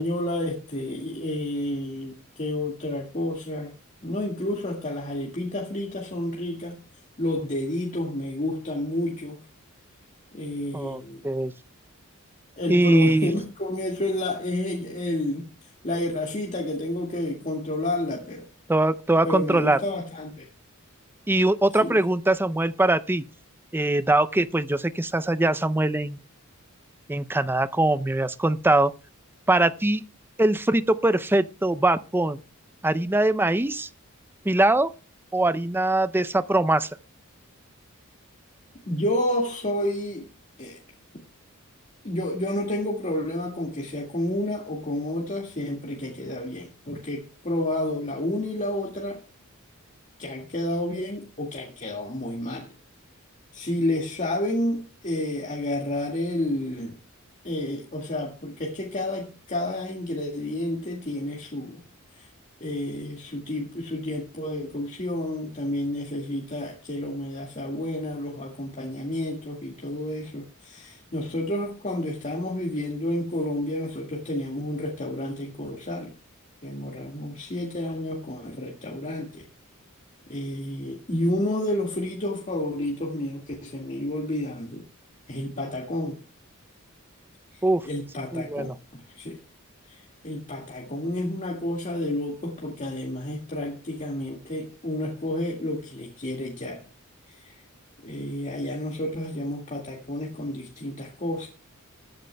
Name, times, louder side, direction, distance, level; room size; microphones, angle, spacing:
voice 1, 0.0-3.7 4.0-6.8 7.2-9.4 10.3-11.2 12.6-18.5 19.2-20.5 21.8-22.0 38.8-40.3 40.6-40.8 42.0-49.2 50.2-52.7 53.5-57.0 57.4-61.8 62.1-62.3 62.6-76.1 76.6-79.5 80.3-84.8 85.3-86.2 87.5-89.4 89.9-96.8 97.3-97.6 98.0-101.5, left 1 dB, 35° left, 1.9 m, -30 dB
voice 2, 10.7-11.5 12.7-13.3 18.7-19.8 21.3-23.2 23.7-26.2 27.1-28.9 29.5-30.0 30.4-32.4 32.8-33.9 34.4-34.9 35.3-36.9 46.9-47.0 87.6-87.9 88.3-88.7, right 2 dB, 10° right, 0.5 m, -22 dB
21.0 x 9.4 x 2.2 m
head